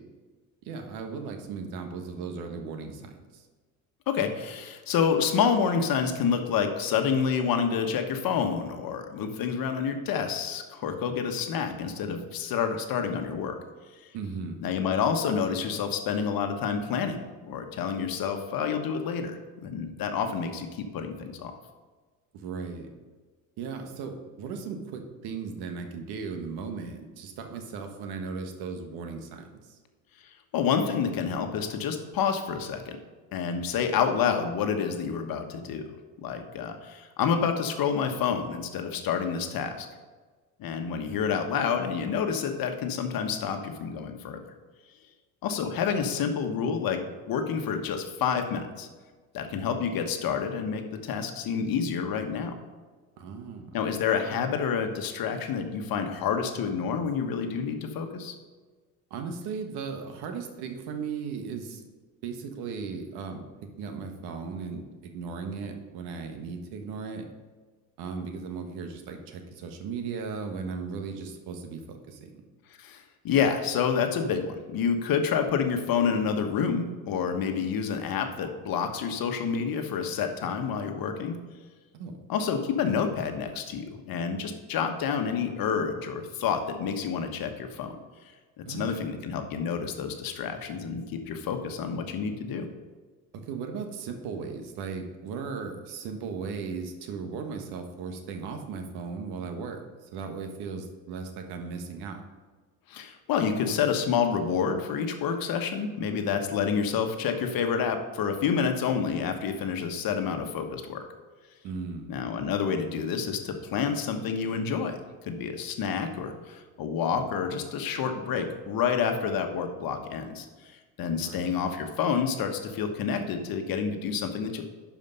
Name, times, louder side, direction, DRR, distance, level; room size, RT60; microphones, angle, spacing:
voice 1, 0.6-3.5 14.1-14.6 22.3-22.9 23.6-29.8 41.0-41.2 53.2-53.8 59.1-61.8 62.2-63.4 63.8-67.3 68.0-72.4 81.9-82.2 88.6-89.0 93.3-102.2 111.6-112.2 121.1-121.5, right 5 dB, 70° right, 5 dB, 1.4 m, -37 dB
voice 2, 4.1-13.6 14.0-14.1 14.6-21.5 30.5-33.0 33.3-39.9 40.6-44.4 45.4-47.0 47.3-48.9 49.3-52.6 53.7-58.3 72.8-81.4 82.3-88.0 88.6-92.7 102.9-111.0 112.1-124.6, left 6 dB, 55° left, 6 dB, 1.3 m, -28 dB
11.0 x 5.0 x 5.4 m, 1.4 s
hypercardioid pair, 70°, 40 cm